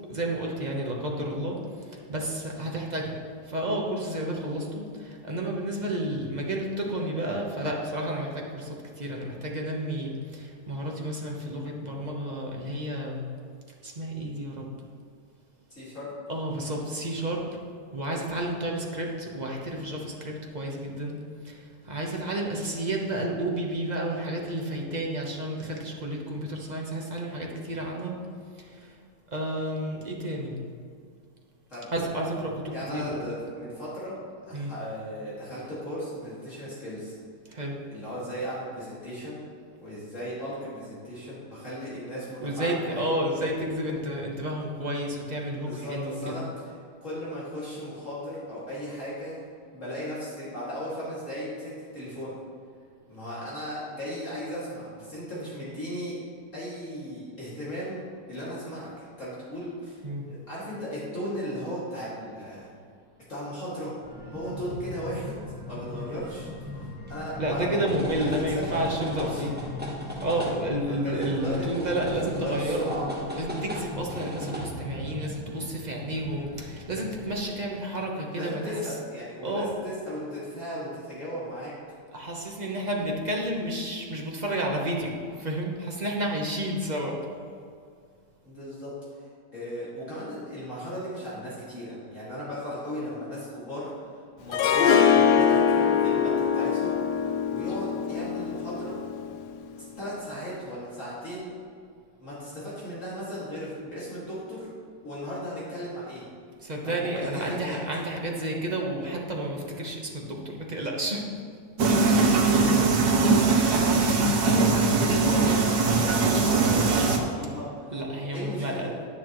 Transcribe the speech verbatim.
زي ما قلت يعني لا قدر الله، بس هتحتاجها. فاه كورس زي ده خلصته. انما بالنسبه للمجال التقني بقى فلا، بصراحه انا محتاج كورسات كتير. انا محتاج انمي مهاراتي مثلا في لغه برمجه اللي هي اسمها ايه دي يا رب؟ سي شارب. اه بالظبط سي شارب. وعايز اتعلم تايب سكريبت واحترف جافا سكريبت كويس جدا. عايز اتعلم اساسيات بقى الاو بي بي بقى والحاجات اللي فايتاني عشان ما دخلتش كليه كمبيوتر ساينس. عايز اتعلم حاجات كتيره عنها. امم ايه تاني؟ عايز عايز اقرا كتب يعني كتير. انا من فتره دخلت كورس برزنتيشن سكيلز، حلو، اللي هو ازاي اعمل برزنتيشن وازاي القي برزنتيشن واخلي الناس وازاي اه ازاي تجذب انت انتباههم كويس وتعمل هوك حلو كده. كل ما يخش مخاطر او اي حاجه بلاقي نفسي بعد اول خمس دقايق مسكت التليفون. ما هو انا جاي عايز اسمع بس انت مش مديني اي اهتمام اللي انا اسمعك. انت بتقول عارف انت التون اللي هو بتاع بتاع المحاضره هو تون كده واحد ما بيتغيرش. انا لا ده كده ممل، ده ما ينفعش تبدا فيه. اه التون ده لا لازم تغيره، لازم تجذب اصلا الناس المستمعين، لازم تبص في عينيهم، لازم تتمشى تعمل حركه كده ما تنسى يعني اه تسال وتتفاعل وتتجاوب معاك. حسسني ان احنا بنتكلم مش مش بنتفرج على فيديو، فاهم؟ حاسس ان احنا عايشين سوا بالظبط. آه وكمان المرحله دي مش على ناس كتيره، يعني انا بفرح قوي لما ناس كبار ويقعد يعمل المحاضره ثلاث ساعات ولا ساعتين ما تستفادش منها مثلا غير باسم الدكتور والنهارده هنتكلم عن ايه. صدقني انا عندي عندي حاجات زي كده وحتى ما بفتكرش اسم الدكتور، ما تقلقش. لا هي مهمله،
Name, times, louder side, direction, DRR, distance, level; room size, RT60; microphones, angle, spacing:
voice 1, 0.1-1.6 1.9-3.1 3.4-13.3 13.8-14.7 16.3-17.5 17.9-21.2 21.4-28.2 28.6-28.9 29.3-30.6 31.9-33.2 34.5-34.7 37.5-37.8 42.4-46.4 60.0-60.2 67.4-69.5 70.2-72.9 73.4-78.9 79.4-79.7 82.1-87.2 106.6-111.2 117.9-118.9, right 1 dB, 30° right, -1 dB, 0.9 m, -31 dB
voice 2, 15.7-16.1 31.7-31.9 32.7-37.2 37.9-39.4 39.8-43.1 45.5-49.4 49.7-52.4 53.1-56.2 56.5-58.0 58.3-58.9 59.2-60.0 60.3-62.7 63.3-63.9 64.3-65.3 65.6-69.5 70.9-73.1 78.3-81.7 88.4-93.9 94.4-97.0 97.5-99.0 99.8-101.5 102.2-104.7 105.0-106.2 106.8-107.8 112.1-118.9, equal, 45° left, -10 dB, 2.7 m, -36 dB
sound 1, 64.0-77.4, left 1 dB, 5° right, 1.0 m, -37 dB
Harp, 94.5-99.6, left 7 dB, 75° left, 1.2 m, -23 dB
sound 2, 111.8-117.2, right 3 dB, 65° right, 1.4 m, -21 dB
10.5 x 9.6 x 3.1 m, 2.2 s
omnidirectional pair, 1.8 m